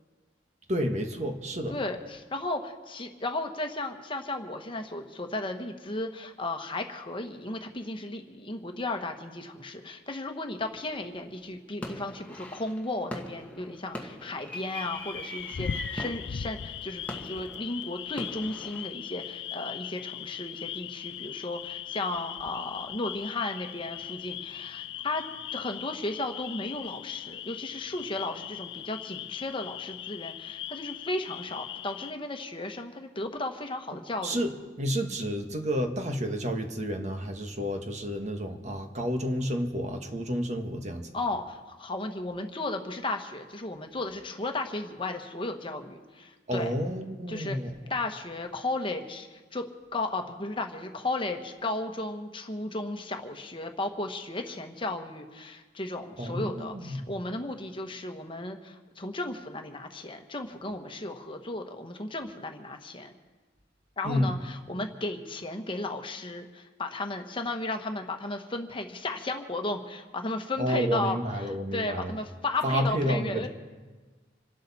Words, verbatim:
对，没错，是的。对，然后其然后再像像像我现在所所在的利兹，呃，还可以，因为它毕竟是利英国第二大经济城市。但是如果你到偏远一点地区，比地方去，比如说空沃那边，有点像海边啊，或者是一些深深，就是就是英国最中心的一些呃一些城市、一些地区，比如说像呃诺丁汉那边附近。它很多学校都没有老师，尤其是数学老师这种比较紧缺的老师资源，它就是非常少，导致那边的学生他就得不到非常好的教育。是你是指这个大学的教育资源呢，还是说就是那种啊高中生活啊、初中生活这样子？哦，好问题，我们做的不是大学，就是我们做的是除了大学以外的所有教育。对，哦，就是大学 college 就高啊不不是大学，是 college 高中、初中小学，包括学前教育这种所有的。哦，我们的目的就是我们从政府那里拿钱，政府跟我们是有合作的，我们从政府那里拿钱。然后呢，嗯，我们给钱给老师，把他们相当于让他们把他们分配，就下乡活动，把他们分哦，我明配到，白了，我明对，把他们白了，发配到发配到偏远。那个地方。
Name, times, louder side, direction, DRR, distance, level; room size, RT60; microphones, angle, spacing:
voice 1, 0.7-1.8 34.2-41.1 46.5-47.9 56.2-57.1 64.0-64.3 70.6-72.2 72.6-73.5, equal, 40° right, 5 dB, 1.5 m, -30 dB
voice 2, 1.7-25.2 25.5-34.4 41.1-46.7 47.3-47.6 47.9-63.1 64.0-71.2 71.4-73.5, left 2 dB, 30° left, 5 dB, 1.3 m, -34 dB
sound 1, 11.0-11.4 11.8-18.9, left 1 dB, 10° left, 1.2 m, -41 dB
sound 2, 14.7-32.1, left 10 dB, 70° left, 0.4 m, -39 dB
27.5 x 11.5 x 4.3 m, 1.3 s
head